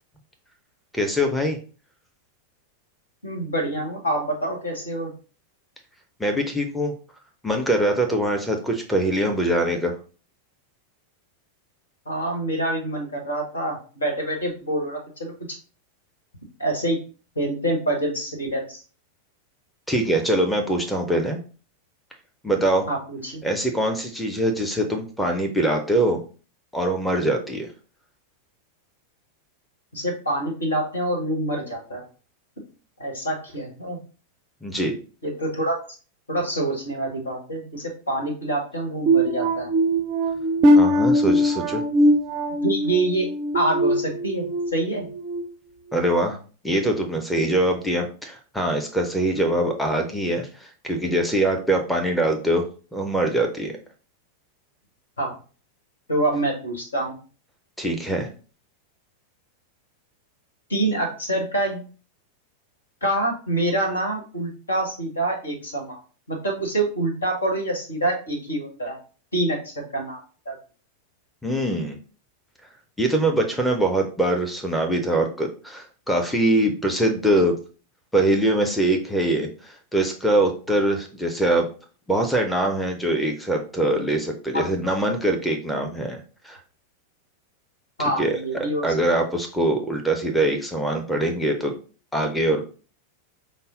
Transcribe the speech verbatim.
कैसे हो भाई? बढ़िया हूँ। आप बताओ कैसे हो। मैं भी ठीक हूँ। मन कर रहा था तुम्हारे साथ कुछ पहेलियां बुझाने का। हाँ, मेरा भी मन कर रहा था। बैठे बैठे बोर हो रहा था। चलो कुछ ऐसे ही खेलते हैं, पजल्स रीडर्स। ठीक है, चलो मैं पूछता हूँ पहले। बताओ। आप पूछिए। ऐसी कौन सी चीज है जिसे तुम पानी पिलाते हो और वो मर जाती है? उसे पानी पिलाते हैं और वो मर जाता है, ऐसा क्या है? जी। ये तो थोड़ा थोड़ा सोचने वाली बात है। जिसे पानी पिलाते हैं वो मर जाता है। हाँ हाँ, सोचो सोचो। ये ये ये आग हो सकती है। सही है। अरे वाह, ये तो तुमने सही जवाब दिया। हाँ, इसका सही जवाब आग ही है। क्योंकि जैसे ही आग पे आप पानी डालते हो वो मर जाती है। हाँ, तो अब मैं पूछता हूँ। ठीक है। तीन अक्षर का का मेरा नाम, उल्टा सीधा एक समान। मतलब उसे उल्टा पढ़ो या सीधा एक ही होता है। तीन अक्षर का नाम होता है। हम्म ये तो मैं बचपन में बहुत बार सुना भी था, और क- काफी प्रसिद्ध पहेलियों में से एक है ये। तो इसका उत्तर, जैसे आप, बहुत सारे नाम हैं जो एक साथ ले सकते हैं। जैसे हाँ नमन करके एक नाम है। ठीक है। हाँ, ये अ- भी हो अगर सकता आप उसको उल्टा सीधा एक समान पढ़ेंगे तो आगे और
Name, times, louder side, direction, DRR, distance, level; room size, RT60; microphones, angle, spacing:
voice 1, 0.9-1.6 6.2-6.9 7.4-10.0 19.9-21.4 22.4-22.9 23.4-26.2 26.7-27.7 34.6-34.9 40.7-41.8 45.9-46.4 46.6-52.6 52.9-53.7 57.8-58.3 71.4-72.0 73.0-77.6 78.1-81.7 82.1-86.2 86.4-86.6 88.2-91.8 92.1-92.6, right 1 dB, 5° left, 3 dB, 0.6 m, -23 dB
voice 2, 3.2-5.1 12.0-15.3 16.6-17.0 17.3-18.8 22.9-23.4 29.9-32.0 33.0-34.0 35.2-35.8 36.3-39.7 42.6-43.3 43.5-45.1 55.2-55.3 56.1-57.2 60.7-61.8 63.0-66.0 66.3-69.0 69.3-70.2 70.4-70.5 73.2-73.4 84.5-84.7 88.0-88.9, right 1 dB, 75° left, 1 dB, 1.3 m, -26 dB
sound 1, 39.1-44.7 45.1-45.4 45.9-46.1, equal, 40° right, 0.4 m, -21 dB
5.4 x 2.0 x 3.7 m, 0.37 s
figure-of-eight pair, 90°, 0 cm